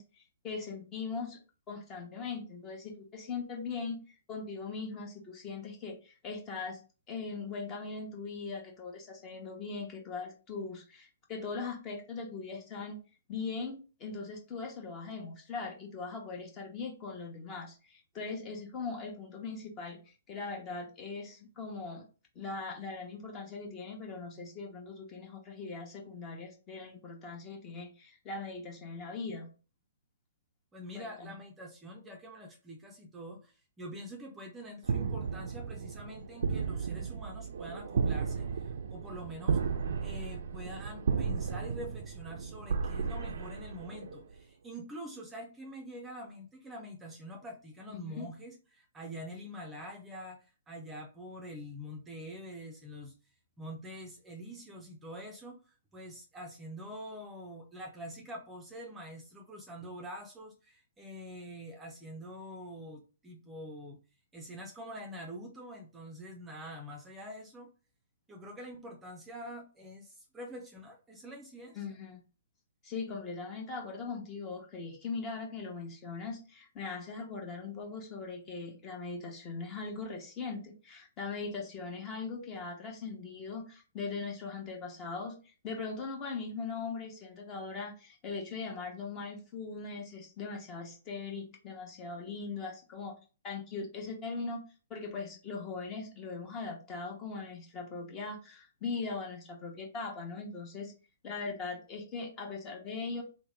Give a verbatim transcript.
que sentimos constantemente. Entonces, si tú te sientes bien contigo misma, si tú sientes que estás en buen camino en tu vida, que todo te está saliendo bien, que todas tus, que todos los aspectos de tu vida están bien, entonces tú eso lo vas a demostrar y tú vas a poder estar bien con los demás. Entonces, ese es como el punto principal, que la verdad es como la, la gran importancia que tiene, pero no sé si de pronto tú tienes otras ideas secundarias de la importancia que tiene la meditación en la vida. Pues mira, la Cuéntame. meditación, ya que me lo explicas y todo, yo pienso que puede tener su importancia precisamente en que los seres humanos puedan acoplarse o por lo menos eh, puedan pensar y reflexionar sobre qué es lo mejor en el momento. Incluso, ¿sabes qué me llega a la mente? Que la meditación la practican los Ujú. monjes allá en el Himalaya, allá por el Monte Everest, en los Montes Elíseos y todo eso, pues haciendo la clásica pose del maestro cruzando brazos, eh, haciendo tipo escenas como la de Naruto. Entonces nada, más allá de eso, yo creo que la importancia es reflexionar, esa es la incidencia. Ujú. Sí, completamente de acuerdo contigo, Oscar. Y es que mira, ahora que lo mencionas, me haces acordar un poco sobre que la meditación no es algo reciente. La meditación es algo que ha trascendido desde nuestros antepasados, de pronto no con el mismo nombre. Siento que ahora el hecho de llamarlo mindfulness es demasiado estético, demasiado lindo, así como tan cute ese término, porque pues los jóvenes lo hemos adaptado como a nuestra propia vida o a nuestra propia etapa, ¿no? Entonces... La verdad es que a pesar de ello,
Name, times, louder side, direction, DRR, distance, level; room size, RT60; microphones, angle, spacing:
voice 1, 0.0-1.4 1.7-6.8 7.1-13.0 13.3-22.0 22.3-29.5 30.9-31.3 47.9-48.3 71.7-72.2 72.8-93.2 93.4-94.6 94.9-100.9 101.2-103.2, left 4 dB, 25° left, 1 dB, 1.0 m, -40 dB
voice 2, 30.7-39.6 40.0-50.4 50.7-53.1 53.6-64.0 64.3-67.7 68.3-71.8, equal, 10° right, 1 dB, 0.6 m, -45 dB
sound 1, 34.8-44.3, right 5 dB, 60° right, 0.4 m, -34 dB
3.3 x 2.1 x 3.2 m, 0.34 s
figure-of-eight pair, 125°, 0 cm